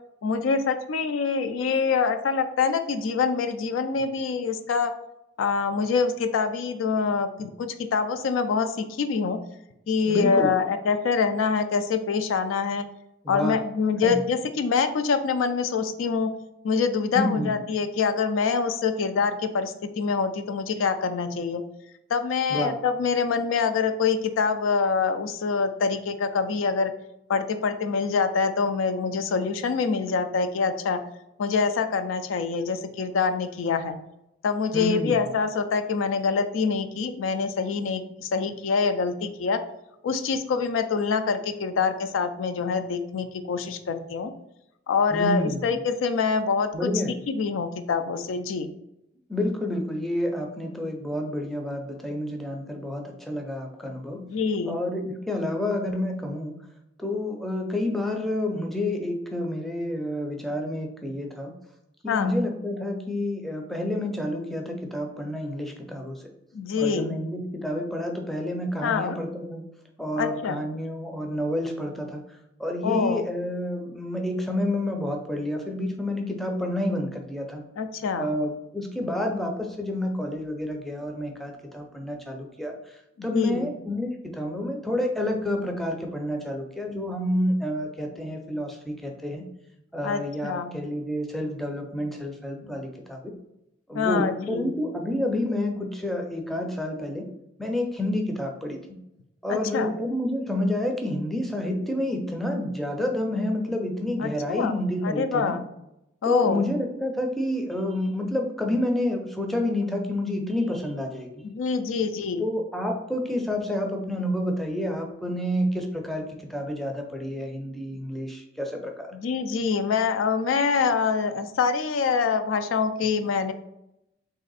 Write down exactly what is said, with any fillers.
मुझे सच में ये ये ऐसा लगता है ना कि जीवन मेरे जीवन में भी इसका अ, मुझे उस किताबी द कि- कुछ किताबों से मैं बहुत सीखी भी हूँ कि बिल्कुल। अ, कैसे रहना है, कैसे पेश आना है और वाह! मैं म ज है। जैसे कि मैं कुछ अपने मन में सोचती हूँ, मुझे दुविधा हुँ, हो हुँ। जाती है कि अगर मैं उस किरदार की परिस्थिति में होती तो मुझे क्या करना चाहिए? तब मैं वाह! तब मेरे मन में अगर कोई किताब अ, उस तरीके का कभी अगर पढ़ते-पढ़ते मिल जाता है तो मैं मुझे सॉल्यूशन भी मिल जाता है कि अच्छा, मुझे ऐसा करना चाहिए जैसे किरदार ने किया है। तब मुझे ये भी हुँ। एहसास होता है कि मैंने गलती नहीं की, मैंने सही नहीं सही किया या गलती किया। उस चीज़ को भी मैं तुलना करके किरदार के साथ में जो है देखने की कोशिश करती हूँ और अ, इस हुँ। तरीके से मैं बहुत कुछ बढ़िया है। सीखी भी हूँ किताबों से। जी। बिल्कुल, बिल्कुल। ये आपने तो एक बहुत बढ़िया बात बताई, मुझे जानकर बहुत अच्छा लगा आपका अनुभव। जी। और इसके अलावा अगर मैं कहूँ तो अ, कई बार मुझे एक मेरे अ, विचार में एक ये था कि हाँ। मुझे लगता था कि अ, पहले मैं चालू किया था किताब पढ़ना इंग्लिश किताबों से और जब जी। मैं इंग्लिश किताबें पढ़ा तो पहले मैं कहानियाँ हाँ। पढ़ता था और अच्छा। कहानियों और नॉवेल्स पढ़ता था और ये ओह! अ, म एक समय में मैं बहुत पढ़ लिया, फिर बीच में मैंने किताब पढ़ना ही बंद कर दिया था। अच्छा। अ, उसके बाद वापस से जब मैं कॉलेज वगैरह गया और मैं एक आध किताब पढ़ना चालू किया, तब मैं जी। इंग्लिश किताबों में थोड़े अलग प्रकार के पढ़ना चालू किया जो हम अ, कहते हैं फ़िलॉसफ़ी कहते हैं अ, या अच्छा। आप कह लीजिए सेल्फ़ डेवलपमेंट, सेल्फ़ हेल्प वाली किताबें। वो हाँ, जी। परंतु अभी-अभी मैं कुछ एक आध साल पहले मैंने एक हिंदी किताब पढ़ी थी और अच्छा, तब मुझे समझ आया कि हिंदी साहित्य में इतना ज़्यादा दम है मतलब इतनी गहराई अच्छा! हिंदी अरे साहित्य में वाह! तो ओह! मुझे लगता था कि अ, मतलब कभी मैंने सोचा भी नहीं था कि मुझे इतनी पसंद आ जाएगी। जी, जी, जी। तो आपके हिसाब से आप अपने अनुभव बताइए, आपने किस प्रकार की किताबें ज़्यादा पढ़ी है हिंदी, इंग्लिश कैसे प्रकार? जी, जी। मैं अ, मैं अ, सारी अ, भाषाओं की मैंने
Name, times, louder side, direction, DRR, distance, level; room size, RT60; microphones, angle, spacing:
voice 1, 0.2-4.9 5.4-9.4 9.9-12.8 13.3-16.3 16.6-21.6 22.1-26.9 27.3-31.0 31.4-34.0 34.4-39.6 40.0-44.3 44.9-46.9 47.3-48.7 54.2-54.8 62.1-62.3 66.5-67.2 68.8-69.2 70.2-70.7 72.8-73.3 77.8-78.3 83.2-83.7 90.0-90.8 93.9-94.7 99.5-99.9 104.2-105.6 106.2-106.7 111.4-112.4 119.1-123.5, left 5 dB, 90° left, 9 dB, 0.4 m, -25 dB
voice 2, 10.0-10.5 13.2-13.6 14.0-14.2 17.1-17.5 22.5-22.7 34.7-35.2 45.1-45.7 46.7-47.2 49.3-54.2 54.7-56.5 57.0-61.5 62.0-66.2 66.8-69.6 70.0-72.2 72.6-77.6 78.1-82.7 83.2-89.4 89.9-93.3 93.9-97.3 97.6-98.8 99.4-105.5 106.2-111.5 112.4-116.2 116.5-119.1, left 1 dB, ahead, 2 dB, 0.4 m, -29 dB
3.2 x 2.7 x 4.0 m, 0.84 s
head